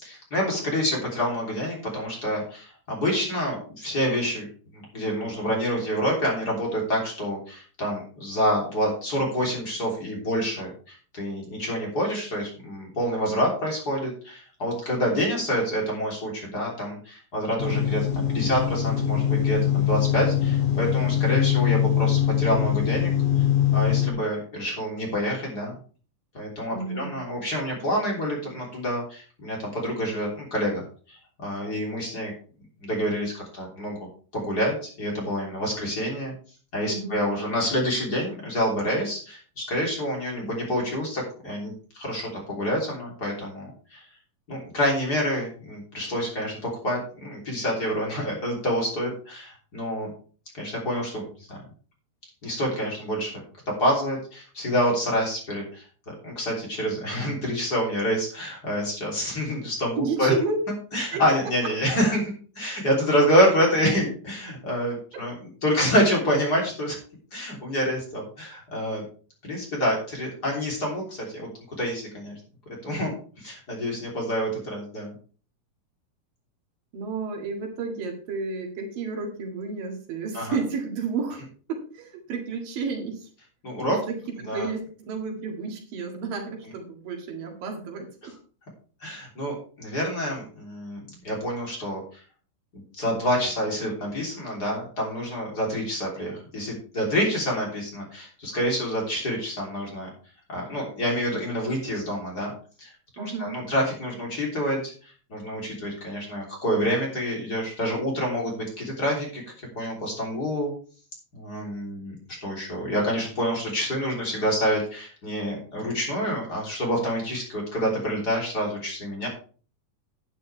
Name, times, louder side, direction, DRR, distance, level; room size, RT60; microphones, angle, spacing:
voice 1, 0.0-23.1 23.7-25.8 26.3-32.3 32.8-34.0 34.3-36.3 36.7-44.0 44.5-50.1 50.6-51.6 52.4-60.3 60.9-65.3 65.6-67.0 67.3-69.0 69.4-72.3 72.8-75.1 80.3-80.6 83.6-84.0 84.5-84.7 89.0-91.0 91.2-92.2 92.7-100.1 100.5-102.5 102.8-110.7 111.3-112.1 112.4-119.3, equal, 30° left, -2 dB, 3.5 m, -27 dB
sound 1, 17.6-24.1, left 10 dB, 80° left, 3.3 m, -23 dB
voice 2, 26.7-27.2 36.8-37.2 60.0-60.6 61.1-61.2 65.1-65.3 76.9-81.4 81.7-83.3 83.9-88.3 103.2-103.6, right 4 dB, 85° right, 2 dB, 3.8 m, -31 dB
11.5 x 9.2 x 3.3 m, 0.40 s
omnidirectional pair, 3.9 m